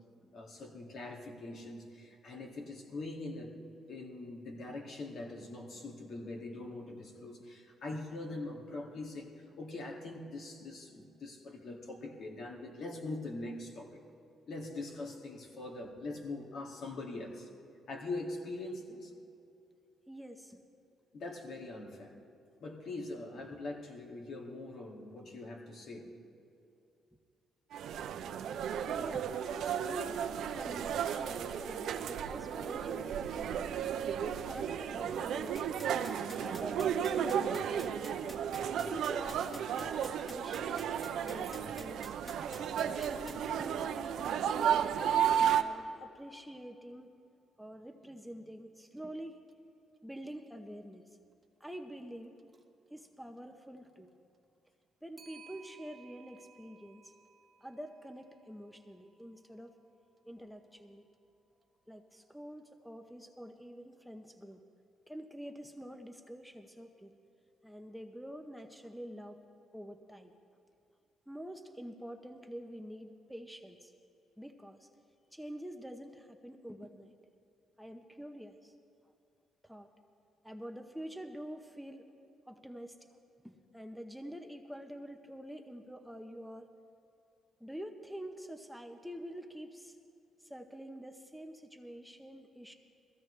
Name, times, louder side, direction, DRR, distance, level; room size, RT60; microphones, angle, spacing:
voice 1, 0.3-3.6 3.9-14.0 14.5-17.5 17.9-19.1 21.1-22.2 22.6-26.1, left 2 dB, 60° left, 0 dB, 2.2 m, -43 dB
voice 2, 20.1-20.6 23.3-23.6 28.9-30.2 30.5-33.8 34.2-35.8 36.3-38.1 38.8-40.0 40.3-40.9 41.2-42.1 42.5-44.9 45.4-47.1 47.6-49.4 50.0-51.0 51.6-52.4 52.9-54.1 55.0-57.1 57.6-59.8 60.3-61.1 61.9-64.6 65.1-67.2 67.6-69.4 69.7-70.3 71.3-73.9 74.4-74.9 75.3-77.1 77.8-78.7 79.6-79.9 80.4-82.1 82.5-83.0 83.4-86.7 87.6-90.0 90.4-92.7, equal, ahead, 4 dB, 0.8 m, -47 dB
sound 1, 27.7-45.6, right 8 dB, 75° right, 0.6 m, -33 dB
sound 2, 35.6-43.3, equal, 15° left, 1.6 m, -48 dB
Clock, 49.0-49.1 49.5-49.6 52.4-52.6 55.2-59.4, right 6 dB, 25° right, 1.1 m, -59 dB
21.5 x 15.0 x 3.3 m, 2.6 s
cardioid pair, 90°, 0 cm